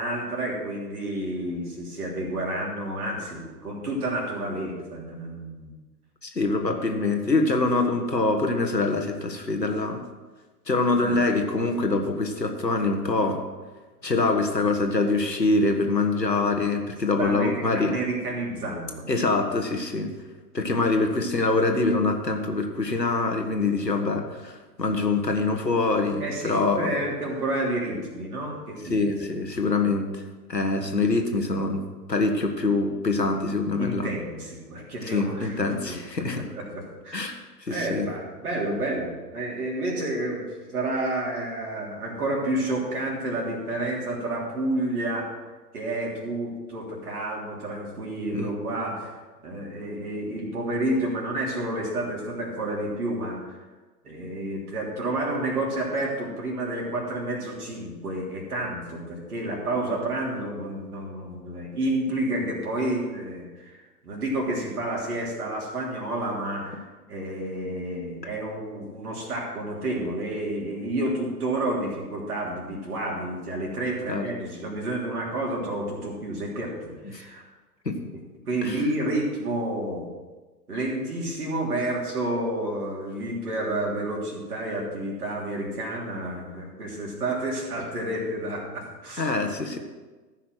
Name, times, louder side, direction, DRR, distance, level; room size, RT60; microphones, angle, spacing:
voice 1, 0.0-5.7 11.0-11.2 17.2-19.0 26.2-29.0 33.3-33.5 33.8-36.0 36.5-37.2 37.7-45.3 45.7-49.1 49.4-53.6 54.0-77.4 78.1-80.1 80.7-89.3, right 1 dB, 65° right, -2 dB, 3.3 m, -30 dB
voice 2, 6.2-10.0 10.7-13.4 14.0-18.0 19.1-20.1 20.5-26.9 28.9-30.2 30.5-31.8 32.1-34.1 35.0-36.4 37.1-37.3 37.6-38.1 48.3-48.5 74.1-74.2 77.8-78.0 78.6-78.8 89.2-89.8, left 3 dB, 85° left, 4 dB, 1.6 m, -24 dB
14.0 x 6.0 x 6.2 m, 1.3 s
figure-of-eight pair, 105°, 48 cm